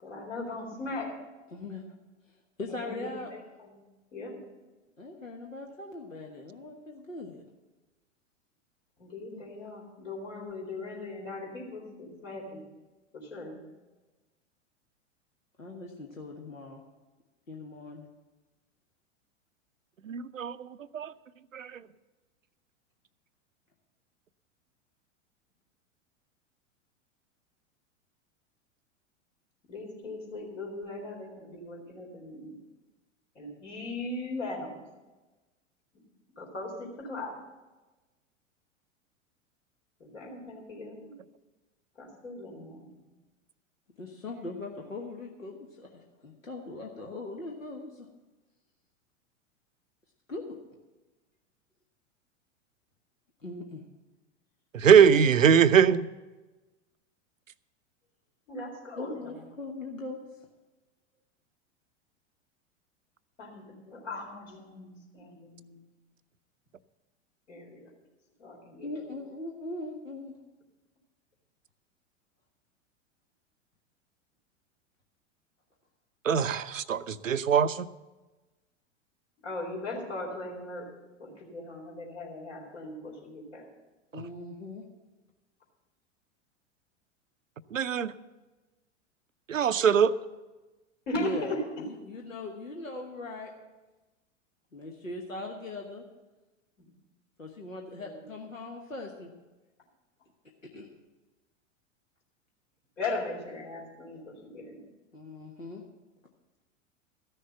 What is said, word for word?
They're like, no, don't smack. It's already out? Yep. I ain't heard nobody talking about it. I wonder if it's good. Indeed, they are. The one with Dorinda and Doctor Peoples is smacking, for sure. I'll listen to it tomorrow, in the morning. You know the fucking thing. These kids sleep good. I know they're going to be waking up in, in a few hours. Before six o'clock. Because they ain't going to get up. Got school anymore. There's something about the Holy Ghost. I'm talking about the Holy Ghost. It's good. Mm-mm. Hey, hey, hey. That's good. Holy Ghost. Find the orange area so I can get it. Ugh, start this dishwasher. Oh, you better start cleaning her when you get home. I better have her house clean before she gets back. Mm-hmm. Nigga, y'all shut up. Yeah, you know, you know, right. Make sure it's all together. So she wants to have to come home fussing. Better make sure her house clean before she gets it. Mm-hmm.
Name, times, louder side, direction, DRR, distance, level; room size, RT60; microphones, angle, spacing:
voice 1, 0.0-1.1 2.7-3.0 3.3-3.7 4.1-4.4 9.0-12.6 13.1-13.6 29.7-32.5 33.4-34.8 36.4-37.3 40.0-41.1 42.0-43.0 58.5-59.4 63.4-65.8 67.5-67.9 68.4-69.1 79.4-80.9 81.2-83.6 91.1-91.6 98.0-98.2 103.0-104.8, left 2 dB, 70° left, -2 dB, 4.1 m, -38 dB
voice 2, 1.5-1.8 2.6-3.3 5.0-7.4 9.3-9.4 15.6-16.8 17.5-18.1 44.0-48.1 50.3-50.4 53.4-53.8 59.0-60.2 68.8-70.4 84.1-84.8 91.1-93.5 94.7-96.0 97.4-99.3 100.7-100.9 105.1-105.8, left 2 dB, 90° left, 0 dB, 1.3 m, -40 dB
voice 3, 20.1-20.7 20.9-21.1 21.5-21.7 54.7-56.1 76.3-77.9 87.7-88.1 89.5-90.1, right 7 dB, 85° right, 15 dB, 0.5 m, -22 dB
13.5 x 6.6 x 7.8 m, 1.2 s
figure-of-eight pair, 90°, 38 cm